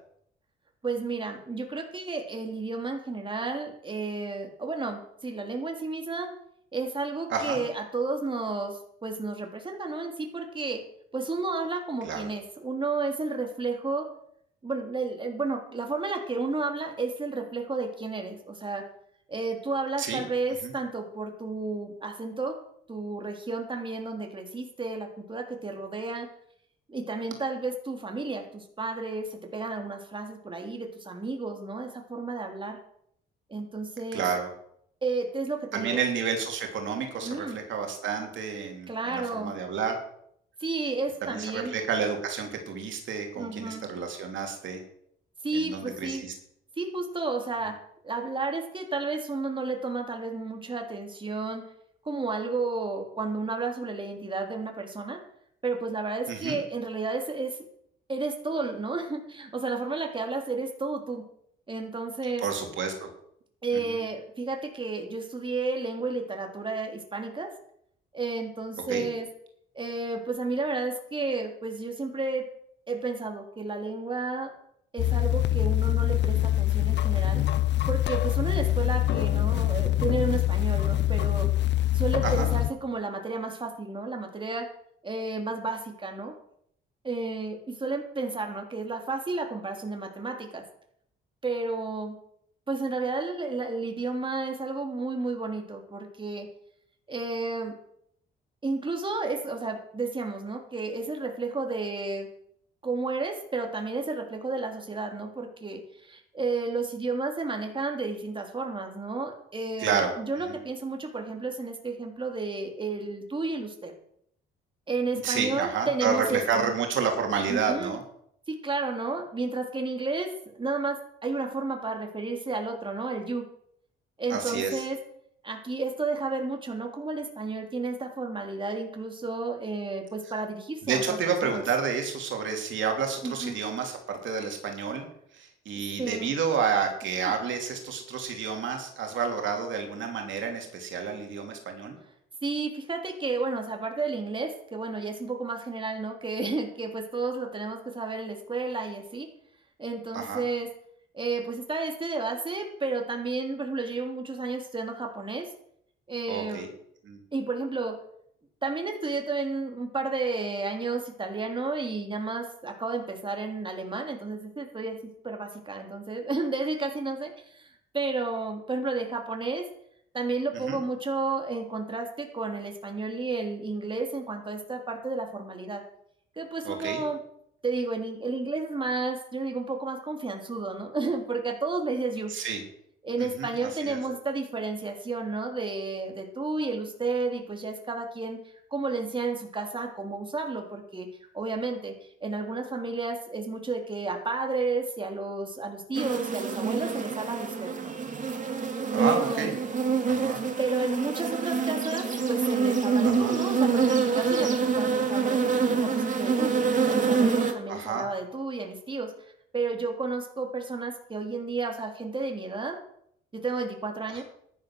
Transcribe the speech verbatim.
Pues mira, yo creo que el idioma en general, eh, o bueno, sí, la lengua en sí misma es algo Ajá, que a todos nos, pues nos representa, ¿no? En sí, porque pues uno habla como quien claro, es, uno es el reflejo, bueno, el- el- bueno, la forma en la que uno habla es el reflejo de quién eres, o sea, eh, tú hablas tal sí, vez ujú, tanto por tu acento, tu región también donde creciste, la cultura que te rodea, y también tal vez tu familia, tus padres, se te pegan algunas frases por ahí de tus amigos, ¿no? Esa forma de hablar. Entonces, claro. eh, es lo que te También el digo. nivel socioeconómico se Mm, refleja bastante en en la forma de claro. hablar, Sí, eso también se también. refleja la educación que tuviste, con quiénes te Ujú. relacionaste, en Sí, dónde pues sí. creciste. Sí, justo, o sea, hablar es que tal vez uno no le toma tal vez mucha atención como algo cuando uno habla sobre la identidad de una persona, pero pues la verdad es Ujú, que en realidad es es eres todo, ¿no? O sea, la forma en la que hablas eres todo tú. por Entonces, supuesto. Ujú, eh, fíjate que yo estudié lengua y literatura hispánicas, eh, okey, entonces, eh, pues a mí la verdad es que, pues yo siempre he pensado que la lengua es algo que uno no le presta atención en general, porque pues uno en la escuela que no, eh, tiene un español, ¿no? Pero suele ajá, pensarse como la materia más fácil, ¿no? La materia eh, más básica, ¿no? Eh, y suelen pensar, ¿no? Que es la fácil a comparación de matemáticas. Pero, pues, en realidad el el el idioma es algo muy, muy bonito, porque, eh, incluso es, o sea, decíamos, ¿no?, que es el reflejo de cómo eres, pero también es el reflejo de la sociedad, ¿no? Porque, eh, los idiomas se manejan de distintas formas, ¿no? Eh, claro, yo lo que ujú. pienso mucho, por ejemplo, es en este ejemplo de el tú y el usted. En Sí, español ajá, para tenemos reflejar esto. mucho la formalidad, Ujú. ¿no? Sí, claro, ¿no? Mientras que en inglés nada más hay una forma para referirse al otro, ¿no? El you. Así es. Entonces, aquí esto deja ver mucho, ¿no? Cómo el español tiene esta formalidad incluso, eh, pues, para dirigirse De a hecho, te otras iba a preguntar personas. de eso, sobre si hablas otros Ujú. idiomas aparte del español, y Sí. debido a que Sí. hables estos otros idiomas, ¿has valorado de alguna manera en especial al idioma español? Sí, fíjate que, bueno, o sea, aparte del inglés, que bueno, ya es un poco más general, ¿no? Que que, pues, todos lo tenemos que saber en la escuela y así. Ajá, Entonces, eh, pues, está este de base, pero también, por ejemplo, yo llevo muchos años estudiando japonés, eh, okey, mm, y, por ejemplo, también estudié también un par de años italiano y nada más acabo de empezar en alemán, entonces, este estoy así súper básica, entonces, de ese casi no sé. Pero, por ejemplo, de japonés también lo pongo ujú, mucho en contraste con el español y el inglés en cuanto a esta parte de la formalidad. Que pues okey, uno, te digo, el, in- el inglés es más, yo digo, un poco más confianzudo, ¿no? Porque a todos le dices you. sí, En ujú, español así tenemos es, esta diferenciación, ¿no? De, de tú y el usted, y pues ya es cada quien cómo le enseñan en su casa cómo usarlo, porque obviamente en algunas familias es mucho de que a padres y a los, a los tíos y a los abuelos se les habla de usted, ¿no? ah, okey, Pero ajá, pero en muchas otras casas, pues, se les habla de tú, ¿no? O sea, por ejemplo, en mi casa ya muchos padres les hablo de tú con respeto, a mis abuelos también les hablaba de ajá, tú y a mis tíos, pero yo conozco personas que hoy en día, o sea, gente de mi edad, yo tengo veinticuatro años,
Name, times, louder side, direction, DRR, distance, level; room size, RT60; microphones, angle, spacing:
voice 1, 0.8-6.3 6.7-10.8 11.1-14.0 14.6-18.8 19.3-22.6 22.9-26.3 26.9-32.8 33.5-34.2 35.0-36.0 37.2-37.6 38.9-39.5 40.6-41.7 43.4-43.9 45.4-46.2 46.8-47.7 48.0-51.6 52.0-55.2 55.6-57.6 58.1-61.2 61.7-62.4 63.6-67.5 68.1-69.3 69.7-72.4 72.9-74.5 74.9-77.4 77.9-81.5 81.9-84.6 85.0-86.3 87.0-90.6 91.4-92.2 92.7-96.5 97.1-97.7 98.6-102.3 102.8-109.9 110.2-113.9 114.9-116.7 117.5-117.9 118.5-123.5 124.2-125.0 125.4-131.6 133.2-133.6 136.0-136.3 142.4-149.3 149.8-150.7 151.1-155.4 156.1-156.7 157.3-157.9 158.6-169.6 170.1-175.8 176.4-177.2 177.6-182.3 183.0-188.4 188.7-191.1 191.3-191.9 192.2-197.9 199.0-199.5 200.6-205.4 205.7-206.5 206.9-209.1 209.5-212.8 213.3-214.2, right 3 dB, 25° right, 3 dB, 3.2 m, -32 dB
voice 2, 7.3-7.6 12.0-12.3 20.0-20.2 20.6-20.7 34.1-34.5 35.7-40.0 41.3-44.8 45.5-46.3 56.3-56.6 62.4-63.1 63.7-64.0 68.9-69.1 82.2-82.5 109.8-110.1 110.5-110.6 115.2-118.0 124.3-124.8 130.8-135.1 135.3-142.0 150.1-150.4 156.3-156.7 157.0-157.2 170.5-170.8 176.6-177.0 182.3-182.6 183.2-183.5 183.8-184.0 198.9-199.5 200.1-200.4 203.0-203.3 207.7-208.0 214.1-214.2, right 6 dB, 75° right, 3 dB, 3.1 m, -30 dB
sound 1, 75.0-82.7, left 14 dB, 65° left, 0.7 m, -24 dB
sound 2, 195.9-207.5, right 5 dB, 40° right, 2.4 m, -26 dB
14.0 x 11.0 x 6.3 m, 0.69 s
cardioid pair, 90°, 20 cm